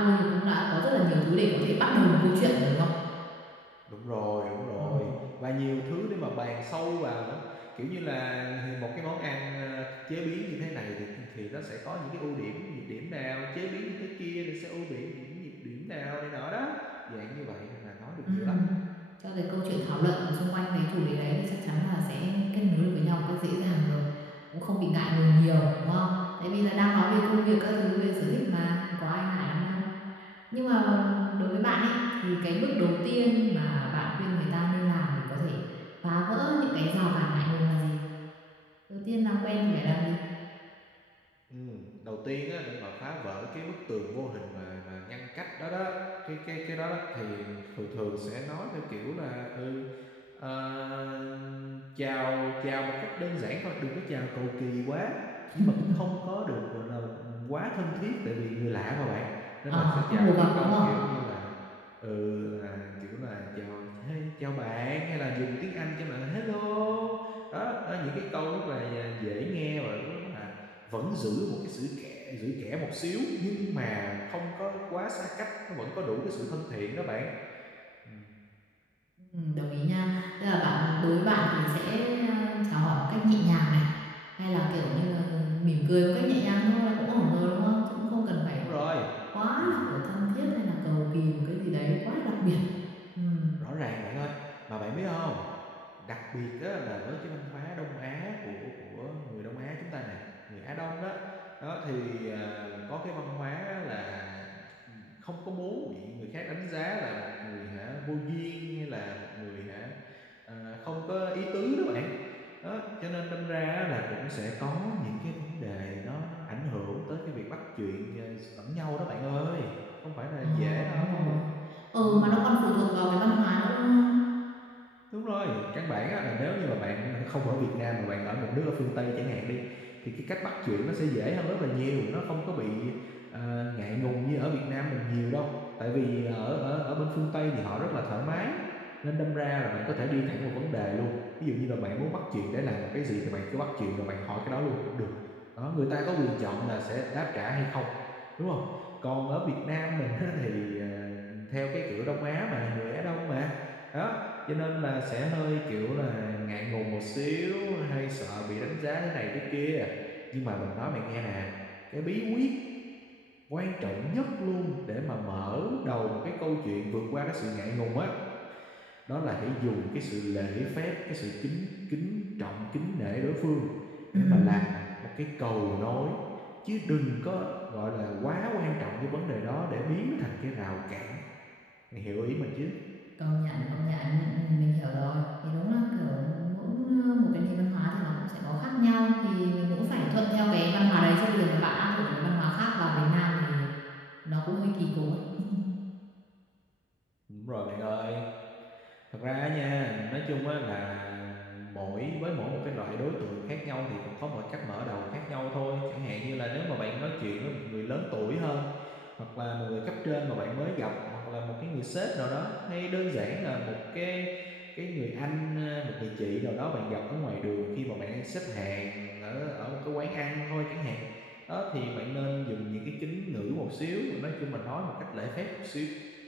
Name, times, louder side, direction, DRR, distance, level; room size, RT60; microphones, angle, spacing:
voice 1, 0.0-2.9 4.8-5.1 18.3-18.7 19.2-29.8 30.2-32.0 32.2-35.6 36.0-38.0 38.9-40.2 55.6-55.7 59.7-60.9 79.2-83.8 84.4-88.6 89.3-92.6 93.2-93.5 120.4-121.5 121.9-124.1 174.1-174.5 183.2-193.7 194.2-195.2 195.5-195.6, equal, 45° right, -3 dB, 1.0 m, -27 dB
voice 2, 3.9-16.7 17.1-18.6 41.5-46.0 46.2-61.5 62.0-70.5 70.9-77.6 78.1-78.3 88.6-89.1 89.6-89.9 93.6-95.5 96.0-100.2 100.5-117.4 117.8-119.7 120.0-121.4 122.0-122.4 125.1-135.5 135.8-138.6 139.0-141.1 141.4-145.1 145.6-147.9 148.4-154.2 154.5-161.5 161.9-162.6 163.5-168.2 168.5-176.2 176.6-181.2 181.9-182.8 183.5-184.1 197.3-198.2 198.7-209.1 209.4-221.0 221.5-225.9, equal, 5° left, -4 dB, 0.5 m, -34 dB
8.5 x 7.2 x 2.9 m, 2.4 s
head